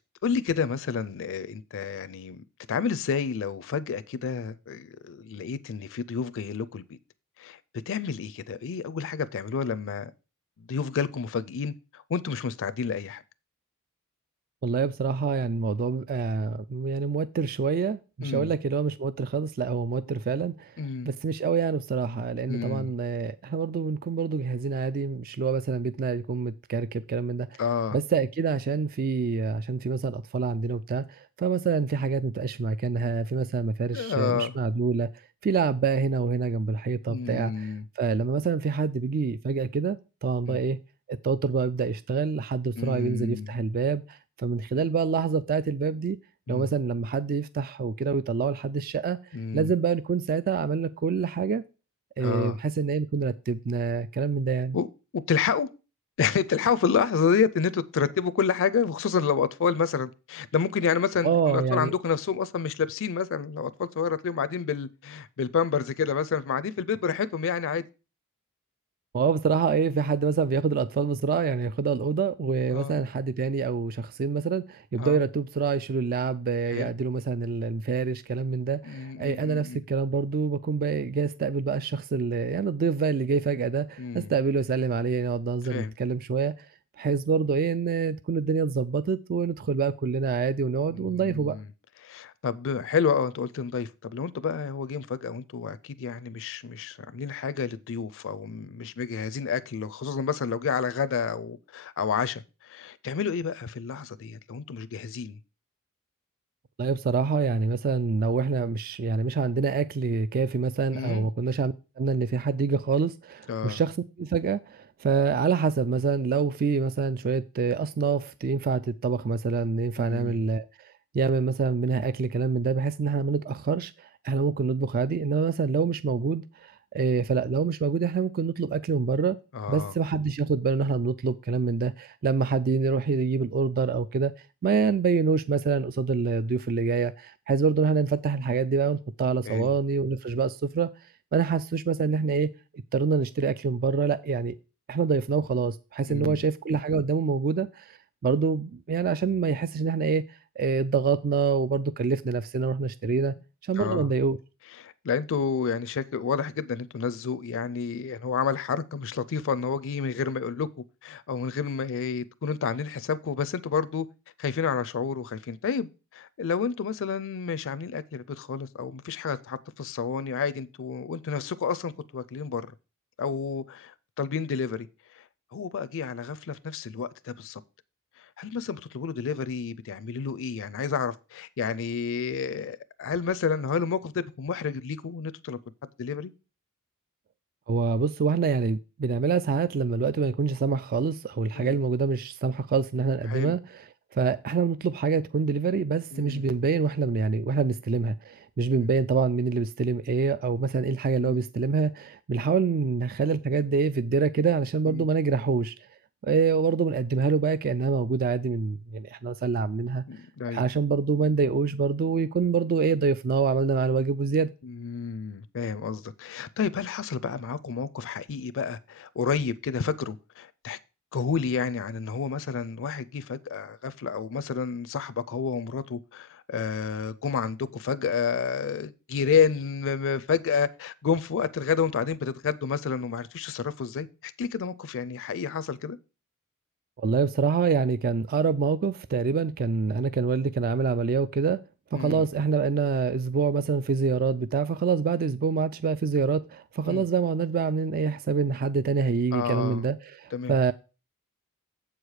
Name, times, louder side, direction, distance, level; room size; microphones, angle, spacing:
voice 1, 0.2-6.9 7.4-7.6 7.9-10.1 10.7-13.2 18.2-18.5 20.8-21.1 22.5-22.9 27.6-28.0 33.9-34.5 37.1-37.8 40.5-40.6 42.8-43.5 46.5-46.7 49.3-49.7 52.2-52.6 54.7-54.9 55.1-55.7 56.2-67.8 72.7-73.0 75.0-75.2 76.7-76.9 78.8-79.8 84.0-84.3 85.7-85.9 90.9-91.6 92.0-105.4 110.9-111.3 113.5-113.8 120.0-120.4 129.5-129.9 139.4-139.7 146.1-146.4 153.8-154.1 154.8-160.7 161.0-164.1 164.4-172.6 173.2-174.9 175.2-175.3 175.5-177.6 178.2-185.6 186.0-186.3 191.6-191.7 193.3-193.5 196.1-196.4 198.7-198.9 201.2-201.4 204.9-205.1 210.1-210.6 214.6-220.8 221.1-236.0 241.9-242.2 246.8-247.0 249.3-249.8 250.3-250.5, left 6 dB, 60° left, 0.4 m, -29 dB
voice 2, 14.6-20.7 21.0-27.6 27.9-35.1 35.4-40.8 41.2-46.2 46.5-49.2 49.5-51.6 52.2-54.8 61.2-61.9 69.1-86.5 87.0-91.6 106.8-120.7 121.1-129.4 129.7-134.3 134.6-140.9 141.3-142.5 142.9-144.6 144.9-148.0 148.2-153.3 153.7-154.4 187.7-193.6 194.1-205.7 206.2-210.0 210.5-214.5 237.0-241.6 241.9-250.7, right 5 dB, 40° right, 0.3 m, -26 dB
7.6 x 4.9 x 6.3 m
head